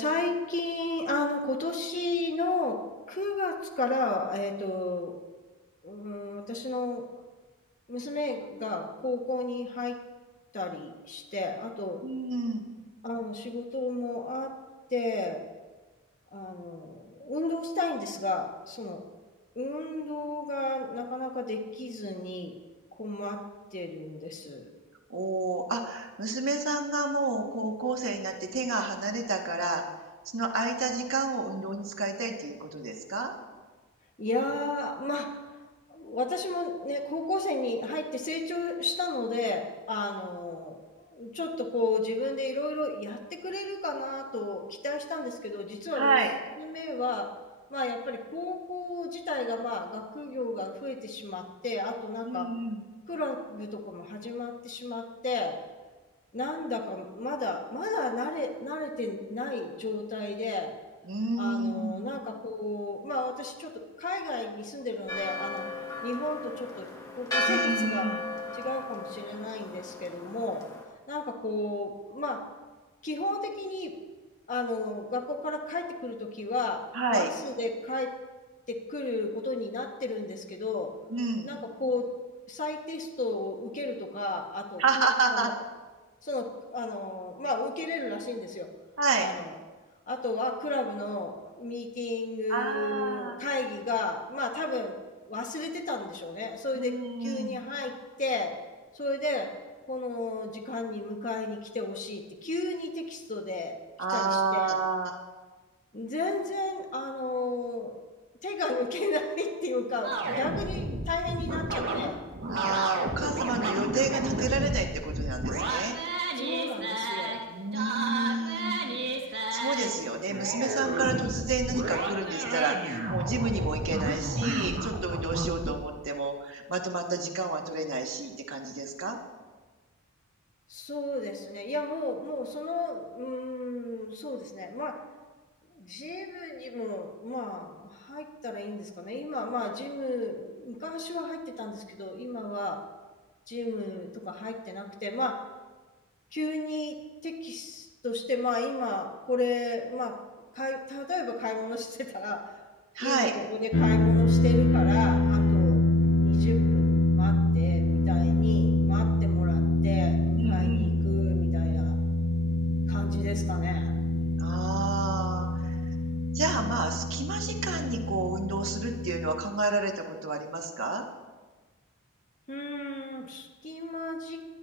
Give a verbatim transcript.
最近、あの、今年のくがつから、えっと、うーん、私の娘が高校に入ったりして、あうと、ん。あの、仕事もあって、あの、運動したいんですが、その、運動がなかなかできずに困ってるんです。おー、あ、娘さんがもう高校生になって手が離れたから、その空いた時間を運動に使いたいということですか？いやー、まあ、私もね、高校生に入って成長したので、あの、ちょっとこう自分でいろいろやってくれるかなと期待したんですけど、実ははい。娘は、まあやっぱり高校自体がまあ学業が増えてしまって、あとなうんかん。クラブとかも始まってしまって、なんだかまだ、まだ慣れ、慣れてない状態で、うーあの、ん。なんかこう、まあ私ちょっと海外に住んでるので、あの、日本とちょっとこううん生活がうん違うかもしれないんですけども、なんかこう、まあ、基本的に、あの、学校から帰ってくるときは、はい。バスで帰ってくることになってるんですけど、うん。なんかこう、再テストを受けるとか、あと、はははあの、は。その、あの、まあ、受けれるらしいんですよ。はい。あの、あとはクラブのミーティングあ会議が、まあ多分忘れてたんでしょうね。それー、うで急にん。入って、それでこの時間に迎えに来てほしいって急にテキストで来たりして、あ全然、あの、手が抜けないっていうか、逆に大変になっちゃって、ー、あー、お母様の予定が立てられないってことなんですね。そうなんですうよ。ーん。そうですよね。娘さんから突然何か来るんでしたら、もうジムにも行けないし、ちょっと運動しようと思っても、まとまった時間は取れないしって感じですか？そうですね。いや、もう、もうその、うーん、そうですね。まあ、ジムにも、まあ、入ったらいいんですかね。今、まあ、ジム、昔は入ってたんですけど、今は、ジムとか入ってなくて、まあ、急にテキストして、まあ、今、これ、まあ、かい、例えば買い物してたら、今こはい。こで買い物してるから、あとにじゅっぷん待って、みたいに、待ってもらって、うんう迎えに行く、ん。みたいな感じですかね。ああ。じゃあまあ、隙間時間にこう運動するっていうのは考えられたことはありますか？うーん、隙間時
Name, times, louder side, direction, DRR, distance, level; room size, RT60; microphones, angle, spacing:
voice 1, 0.0-2.8 3.1-5.2 5.8-7.2 7.9-10.0 10.5-12.0 13.0-14.5 14.9-15.5 16.3-19.0 19.6-22.5 22.9-23.4 23.7-24.7 34.2-35.3 35.9-46.2 46.6-47.3 47.7-52.5 53.1-55.6 56.3-60.7 61.4-65.7 66.0-66.9 67.2-68.1 68.5-70.6 71.1-72.4 73.0-73.9 74.5-76.9 77.1-78.1 78.7-80.9 81.4-82.1 82.5-85.5 86.2-88.7 89.2-89.5 90.1-95.0 95.3-97.9 98.2-98.5 98.9-99.5 99.9-103.8 104.1-104.8 105.9-108.0 108.4-112.2 116.4-117.4 130.7-135.0 135.7-142.8 143.5-145.4 146.3-147.0 147.2-150.2 150.5-152.4 153.0-155.8 156.2-162.0 162.9-163.9 172.5-174.4, left 2 dB, 35° left, 2 dB, 1.9 m, -33 dB
voice 2, 12.0-12.8 25.1-29.8 30.3-33.3 46.0-46.3 52.2-52.8 61.0-62.1 67.5-68.2 76.9-77.3 81.1-81.5 84.8-85.5 89.0-89.3 92.5-93.4 96.7-97.6 104.0-105.2 112.5-116.0 117.5-129.2 152.9-153.3 160.3-160.9 164.4-165.8 166.3-171.1, right 3 dB, 70° right, 2 dB, 2.2 m, -30 dB
Church bell, 65.1-70.8, left 1 dB, 15° left, 2.1 m, -34 dB
sound 1, 110.0-117.4 117.7-119.9 120.3-125.7, right 2 dB, 50° right, 2.3 m, -32 dB
sound 2, 153.7-169.3, left 1 dB, 80° left, 1.1 m, -25 dB
22.5 x 21.0 x 3.0 m, 1.3 s
head